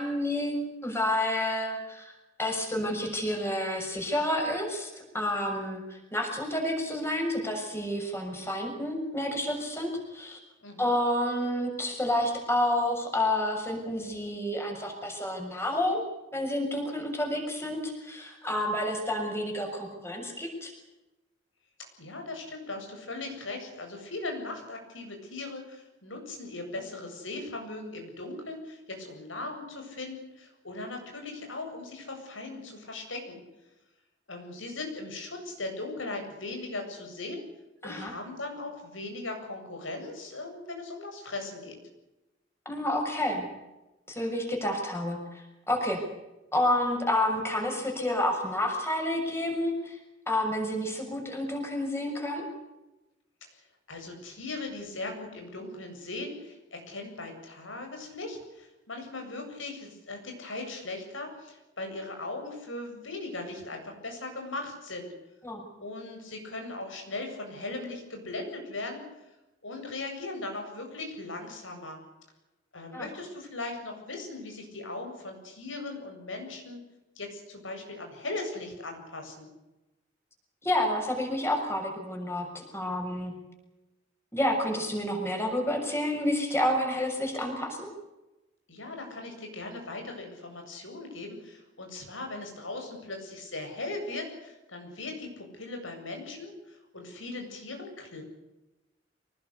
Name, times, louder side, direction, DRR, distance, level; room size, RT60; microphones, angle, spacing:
voice 1, 0.0-2.1 2.4-10.4 10.8-16.0 16.3-20.7 37.8-38.1 42.6-43.5 44.1-46.0 46.5-50.0 50.3-52.4 65.4-65.6 72.9-73.1 80.6-83.3 84.3-87.9, left 1 dB, 15° left, 2 dB, 6.7 m, -29 dB
voice 2, 22.0-33.4 34.3-37.4 37.8-41.8 53.5-53.6 53.9-65.1 65.8-69.0 69.6-72.0 72.7-76.8 77.2-79.5 88.7-98.2, left 2 dB, 90° left, 3 dB, 8.0 m, -39 dB
25.0 x 20.0 x 8.3 m, 0.99 s
head